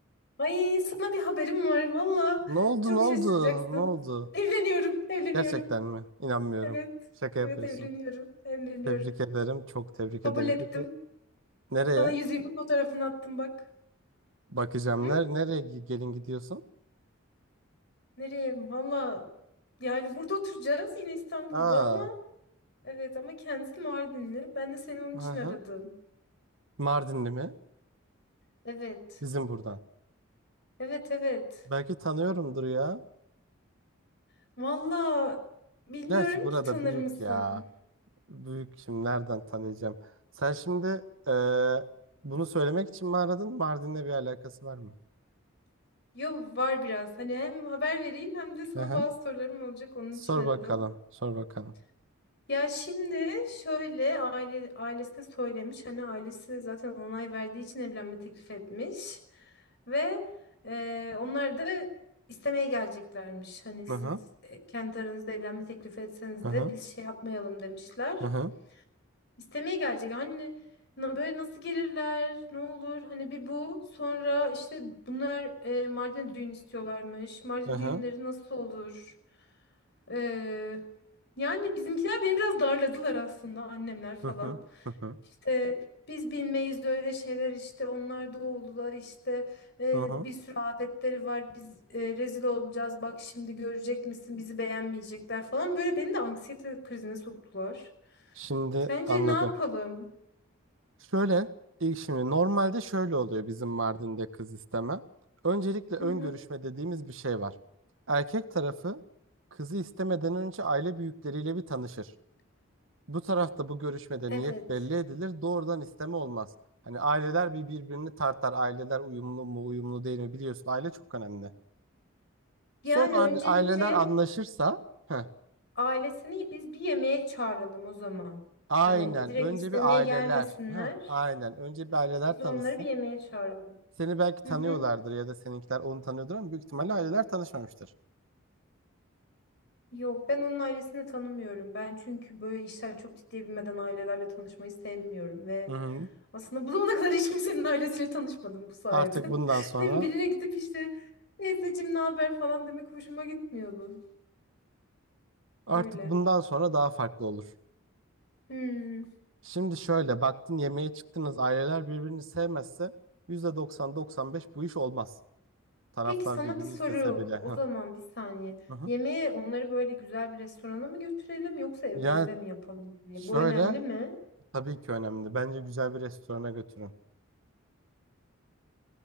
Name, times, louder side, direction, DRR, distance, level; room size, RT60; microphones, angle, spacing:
voice 1, 0.4-2.6 2.9-3.8 4.3-5.6 6.6-6.9 7.4-9.1 10.2-11.0 12.0-13.5 15.0-15.2 18.2-19.3 19.8-22.1 22.8-25.9 28.6-29.2 30.8-31.6 34.6-35.4 35.9-37.6 46.1-50.7 52.5-59.2 59.9-60.2 60.6-61.9 62.3-64.2 64.5-68.2 69.5-70.5 71.0-79.1 80.1-80.9 81.4-84.6 85.4-85.8 86.1-89.5 89.8-97.9 98.9-100.1 106.0-106.3 114.3-114.7 122.8-124.0 125.8-128.4 128.9-131.2 132.4-133.8 134.4-134.8 139.9-145.7 146.3-150.9 151.4-154.0 155.7-156.1 158.5-159.1 166.0-168.6 168.9-174.1, left 2 dB, 50° left, 8 dB, 5.8 m, -33 dB
voice 2, 2.5-4.3 5.3-6.8 7.2-7.9 8.9-10.8 11.7-12.2 14.5-16.6 21.5-22.1 25.1-25.6 26.8-27.5 29.2-29.8 31.7-33.0 36.1-37.6 38.3-39.9 40.4-41.8 42.2-44.9 48.7-49.0 50.2-50.9 51.2-51.7 63.9-64.2 66.4-66.7 68.2-68.5 77.7-78.0 84.2-84.6 84.8-85.2 89.9-90.2 98.4-99.5 101.1-101.5 101.8-105.0 105.4-107.5 108.1-109.0 109.6-112.1 113.1-116.5 116.9-121.5 122.9-124.8 125.1-125.2 128.7-132.6 134.0-137.7 145.7-146.1 148.9-150.1 155.7-157.4 159.4-162.9 163.3-165.1 166.0-166.8 167.0-167.6 168.7-168.9 172.0-172.3 173.2-173.8 174.5-176.9, right 3 dB, 70° right, 10 dB, 1.6 m, -30 dB
23.5 x 18.5 x 9.0 m, 0.77 s
head